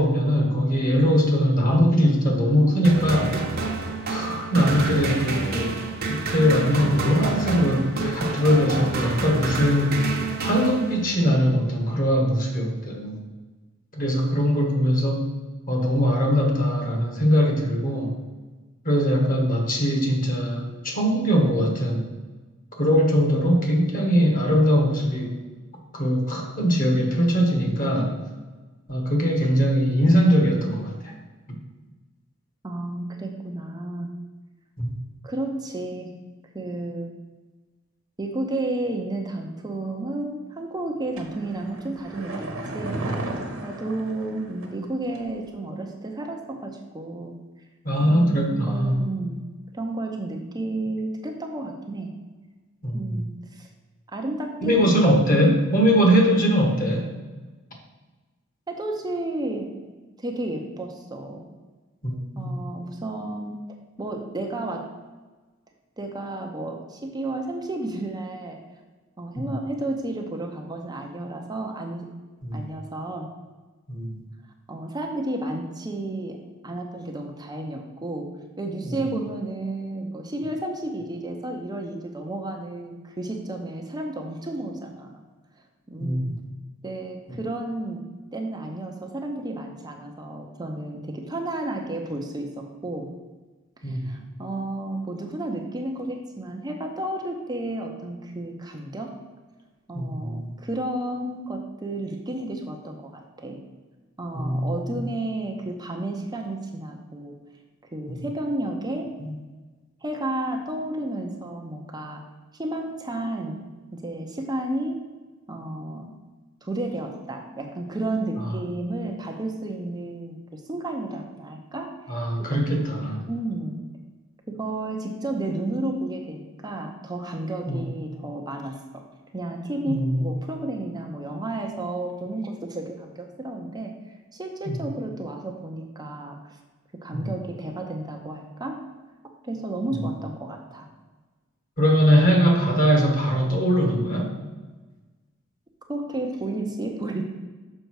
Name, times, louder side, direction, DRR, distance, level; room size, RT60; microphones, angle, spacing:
voice 1, 0.0-3.3 4.1-5.8 6.1-10.0 10.4-13.2 13.9-15.2 15.7-18.1 18.8-22.1 22.8-25.3 25.9-28.1 28.9-31.1 34.8-34.9 47.8-49.0 52.8-53.2 54.7-57.1 62.0-62.6 69.4-69.5 72.4-72.7 73.9-74.2 78.8-79.2 86.0-86.3 93.8-94.1 99.9-100.5 104.3-105.0 108.1-108.2 109.2-109.3 122.1-123.3 127.7-127.8 129.9-130.3 134.6-134.8 137.1-137.3 139.9-140.1 141.8-144.3, equal, 40° left, 1 dB, 1.5 m, -21 dB
sound 1, 2.8-11.2, right 3 dB, 50° right, 1.0 m, -28 dB
voice 2, 32.6-34.1 35.2-36.1 36.5-37.1 38.2-42.9 43.6-47.3 48.1-49.4 49.7-52.1 52.9-53.7 54.1-55.2 58.7-59.7 60.2-61.5 62.4-63.6 64.0-64.9 66.0-68.6 69.2-72.1 72.5-73.3 74.7-78.3 78.6-85.2 85.9-86.3 86.8-88.0 88.3-93.1 93.8-99.1 99.9-103.6 104.2-107.4 107.9-109.1 110.0-112.2 112.6-113.6 113.9-115.0 115.5-116.1 116.6-121.9 122.4-122.6 123.3-123.8 124.5-129.0 129.3-136.6 137.0-138.8 139.4-140.9 145.9-147.3, right 2 dB, 20° right, 2 dB, 0.7 m, -32 dB
sound 2, 41.2-44.9 45.1-45.2, right 2 dB, 75° right, 1.2 m, -33 dB
6.6 x 5.4 x 4.7 m, 1.2 s
head